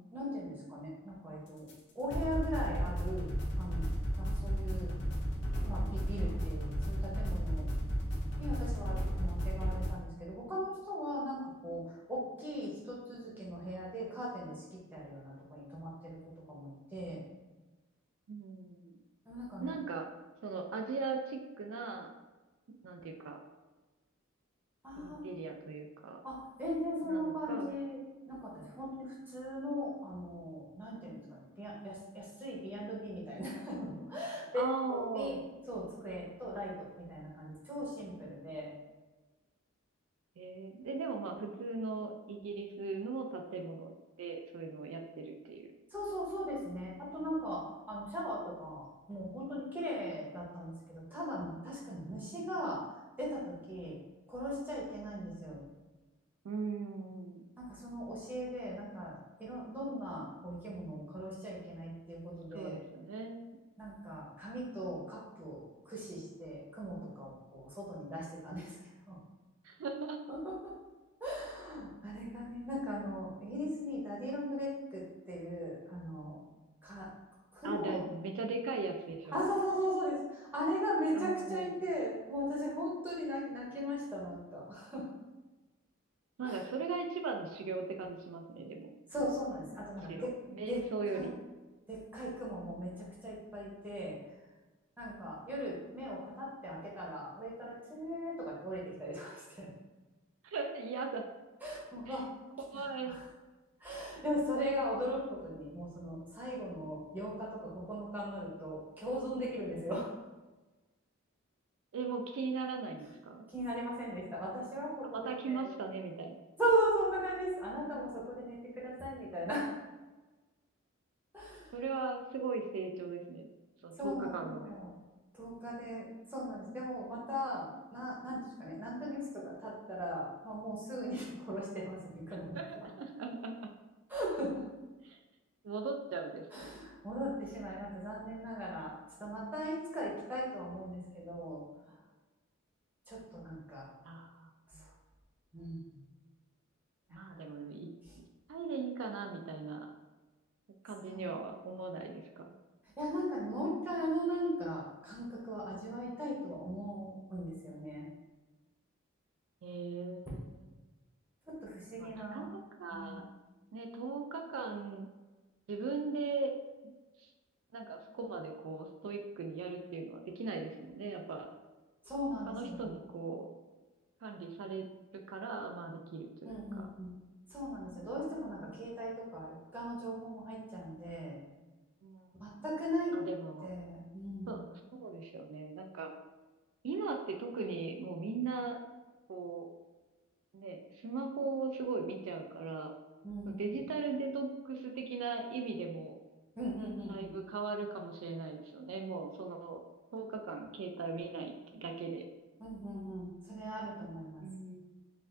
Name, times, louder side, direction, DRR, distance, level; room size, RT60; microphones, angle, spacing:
voice 1, 0.1-1.7 1.9-3.3 3.6-3.8 4.2-5.0 5.6-7.7 8.4-16.2 16.5-17.2 19.2-19.7 24.8-25.2 26.2-28.0 28.3-35.4 35.7-38.7 45.9-52.8 53.2-54.0 54.3-55.7 57.6-62.8 63.8-69.2 70.3-70.7 71.2-76.4 76.8-77.1 77.5-78.0 79.3-85.1 86.4-86.6 89.1-90.3 90.7-90.9 91.1-91.4 91.9-94.2 95.0-99.7 101.6-102.3 103.1-103.2 103.8-110.1 113.5-115.7 116.6-119.8 121.3-121.7 124.0-125.0 125.3-132.9 134.1-134.7 136.5-138.9 139.2-141.6 143.1-143.9 144.8-144.9 145.5-146.0 147.1-147.2 148.1-148.2 151.1-151.2 153.0-158.1 161.5-162.5 162.9-163.2 172.0-172.9 176.4-177.1 177.5-181.4 182.4-183.2 183.6-184.6 193.2-193.6 196.5-197.3 202.6-204.4, equal, 10° right, -6 dB, 0.9 m, -38 dB
sound 1, 1.7-1.8 2.1-9.9, equal, 55° left, 0.6 m, -34 dB
voice 2, 18.3-18.9 19.6-20.1 20.4-22.1 22.7-23.4 25.0-26.2 27.0-27.7 34.5-35.4 40.4-45.6 56.4-57.4 62.5-63.4 69.6-70.2 77.6-79.4 81.1-81.7 86.4-88.9 90.1-91.3 100.4-101.2 102.1-102.2 102.7-103.1 111.9-113.4 115.1-116.4 121.7-123.5 123.8-124.7 132.5-133.7 135.1-135.2 135.6-136.7 144.0-144.9 147.1-147.9 148.2-149.9 150.8-152.5 159.6-160.5 162.0-163.2 163.7-165.1 165.7-166.5 166.8-167.0 167.7-171.5 172.5-173.5 174.2-174.9 175.1-176.6 182.0-182.4 183.1-183.7 184.5-184.6 184.9-186.1 186.8-188.8 189.3-189.7 190.5-192.9 193.5-196.1 197.1-199.8 200.1-201.5 201.8-202.2 204.4-204.9, right 4 dB, 75° right, 3 dB, 0.3 m, -39 dB
4.1 x 2.5 x 2.5 m, 1.2 s
head